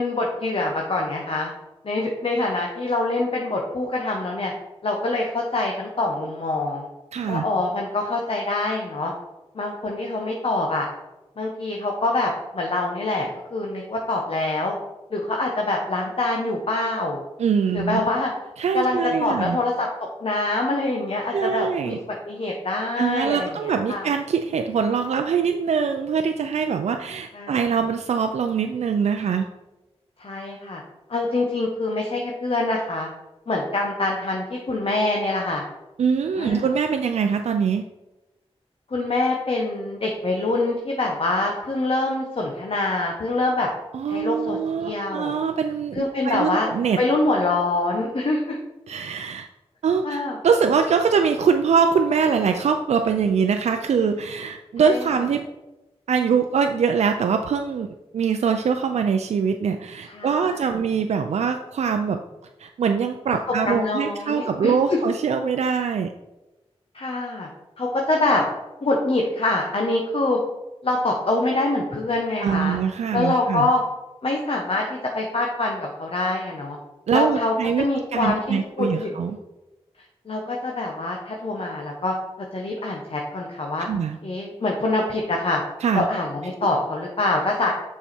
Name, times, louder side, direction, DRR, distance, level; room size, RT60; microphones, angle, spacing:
voice 1, 0.0-1.5 1.8-4.5 4.8-6.9 7.3-9.1 9.5-10.9 11.4-14.7 15.1-17.2 17.7-18.3 18.7-24.1 27.3-27.6 30.2-30.8 31.1-33.1 33.5-35.6 36.4-36.7 38.9-43.7 44.1-45.3 45.9-46.7 47.0-48.6 50.0-50.4 54.8-55.0 60.1-60.7 63.7-65.0 66.9-67.5 67.8-68.4 68.8-70.4 70.8-72.8 73.1-73.8 74.2-76.8 77.1-79.1 80.2-82.1 82.5-83.9 84.2-85.6 85.9-87.7, left 2 dB, 60° left, 0 dB, 1.0 m, -25 dB
voice 2, 7.1-7.4 17.4-18.0 18.6-19.6 21.3-22.0 23.0-29.5 36.0-37.9 43.9-47.0 48.9-49.5 49.8-55.5 56.1-62.2 62.6-66.1 72.4-73.7 77.1-77.9 78.1-79.4 83.8-84.2 85.8-86.0, right 6 dB, 90° right, 6 dB, 0.4 m, -23 dB
7.0 x 4.8 x 4.3 m, 1.0 s
cardioid pair, 50°, 11 cm